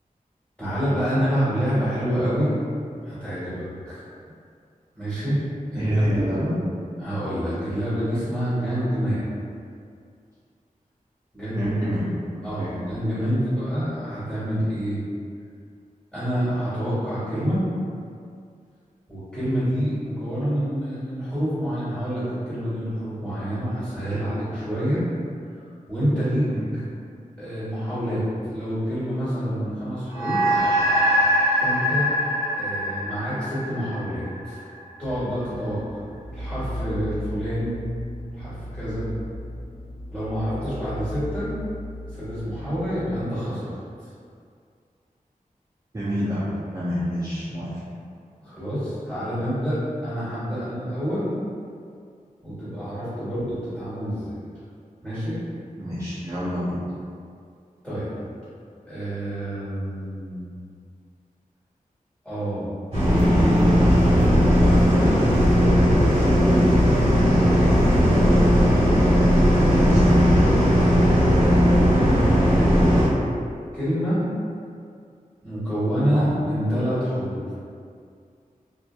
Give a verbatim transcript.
تعالى بقى نلعب لعبة حلوة قوي، هتعجبك. ماشي. ايه هي اللعبة؟ اللعبة؟ هقول لك اللعبة دي اسمها جانج مان. جانج جانج مان. مان. اه جانج مان دي بقى هتعمل ايه؟ انا هتوقع كلمة، والكلمة دي مكونة من من حروف معينة. هقول لك الكلمة دي من حروف معينة وهسهل عليك شوية. وانت ليك آه، محاولات. لو الكلمة مثلا من خمس حروف، فانت آه، معاك ست محاولات. تقعد بقى تتوقع الحرف الفلاني، الحرف كذا. لو ما عرفتش بعد ستة، سادس محاولة يبقى انت خسرت. جميل أوي، تمام ماشي موافق. خلاص تعالى نبدأ. انا هبدأ انا الاول، وتبقى عرفت برضو بتتعمل ازاي. ماشي. ماشي يلا بينا. طيب. آم، اه كلمة مكونة اه من ثلاث حروف.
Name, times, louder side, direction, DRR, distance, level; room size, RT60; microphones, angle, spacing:
voice 1, 0.6-2.5 3.0-4.0 4.9-5.4 5.7-6.6 7.0-9.3 11.3-11.7 12.4-15.0 16.1-17.6 19.1-25.0 25.9-26.4 27.4-28.2 28.5-30.4 31.6-32.1 32.6-34.6 35.0-36.0 36.3-37.7 38.3-39.1 40.1-41.5 42.1-43.7 48.4-51.3 52.4-54.4 55.0-55.4 57.8-58.1 58.9-60.5 62.2-62.7 64.0-66.4 68.2-68.6 69.4-70.3 73.7-74.2 75.4-77.5, equal, 5° left, -13 dB, 1.5 m, -27 dB
voice 2, 5.7-6.6 11.5-12.1 12.3-12.8 26.5-26.6 45.9-46.5 46.7-47.7 55.8-56.8 69.5-70.3 76.1-76.3, equal, 20° right, -11 dB, 0.5 m, -27 dB
sound 1, 30.1-34.8, equal, 35° left, 1.3 m, -23 dB
sound 2, 35.0-43.4, left 1 dB, 75° right, 0.4 m, -36 dB
sound 3, 62.9-73.1, equal, 45° right, 1.2 m, -17 dB
2.6 x 2.4 x 2.3 m, 2.3 s
wide cardioid pair, 75°, 15 cm